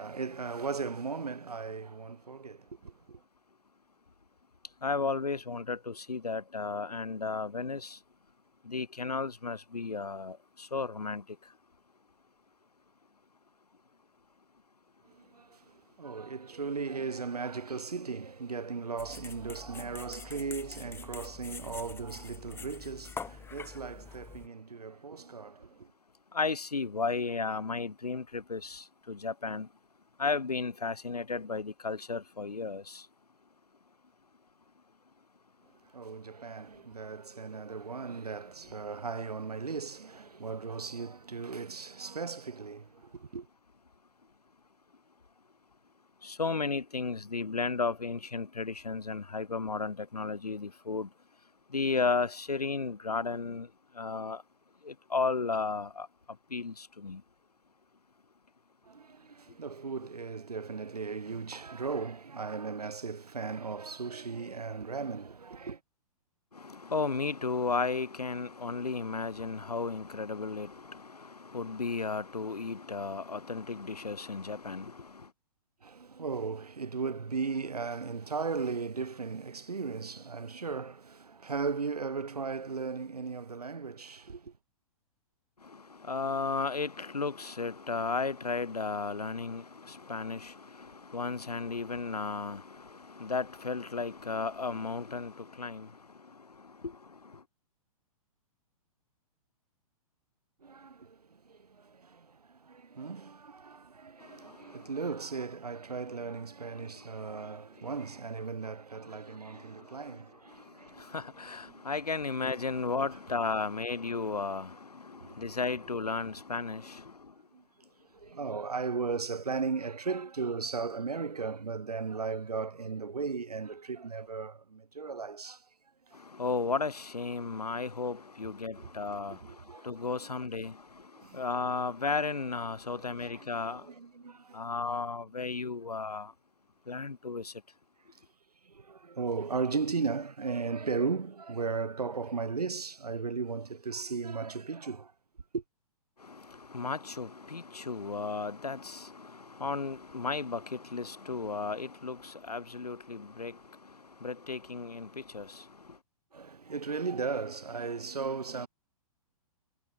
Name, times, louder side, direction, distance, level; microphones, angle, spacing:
voice 1, 0.0-3.2 15.1-25.9 35.9-43.5 58.8-65.8 75.8-84.5 100.6-111.9 112.4-112.6 115.2-115.5 117.5-117.6 118.1-125.6 126.1-126.2 128.8-128.9 129.3-130.3 131.2-131.4 132.9-135.1 138.6-145.1 145.5-145.6 156.3-158.7, right 5 dB, 85° right, 5.0 m, -37 dB
voice 2, 4.8-8.0 8.6-11.2 26.3-29.7 30.2-33.0 46.2-51.1 51.7-53.7 54.0-54.4 54.8-56.1 56.5-57.2 66.5-75.3 85.6-95.9 96.8-97.0 111.0-117.1 126.2-129.4 129.8-131.0 131.3-133.9 134.5-136.3 136.9-137.5 146.2-153.6 154.2-155.7, left 4 dB, 85° left, 3.2 m, -34 dB
sound 1, 19.0-24.5, left 5 dB, 10° left, 2.9 m, -45 dB
hypercardioid pair, 120°, 19 cm